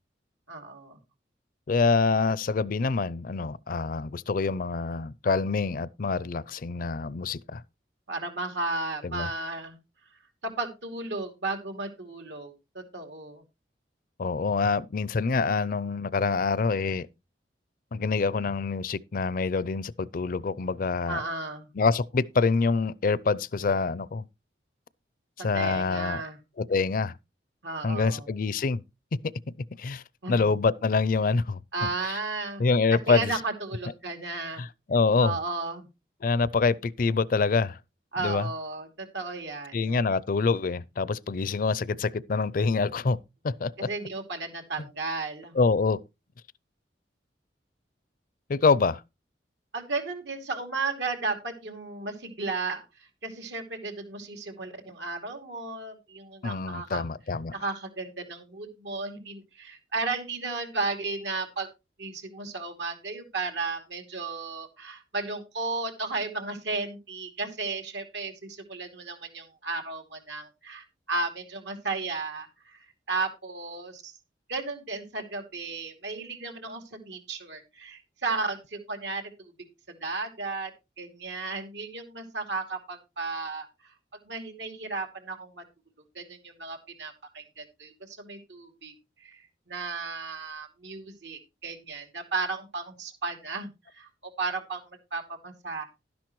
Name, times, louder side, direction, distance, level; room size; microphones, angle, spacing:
voice 1, 0.5-1.0 8.1-9.8 10.4-13.4 21.1-21.7 25.4-26.4 27.6-28.3 30.2-30.5 31.7-32.7 33.1-34.6 35.2-35.9 38.1-40.0 43.8-45.6 49.7-57.0 57.5-61.7 62.0-74.2 74.5-79.5 80.0-80.7 81.0-83.9 84.2-85.6 86.1-88.9 89.2-95.8, right 3 dB, 85° right, 2.7 m, -34 dB
voice 2, 1.7-7.6 9.0-9.3 14.2-17.1 17.9-21.2 21.8-24.3 25.4-26.2 26.6-27.2 27.8-28.8 29.5-31.6 32.0-32.2 32.6-33.4 34.6-35.4 36.2-37.8 38.2-38.5 39.7-43.2 43.4-43.9 45.6-46.0 48.5-49.0 56.4-57.5, left 4 dB, 50° left, 0.4 m, -26 dB
12.0 x 10.5 x 3.1 m
head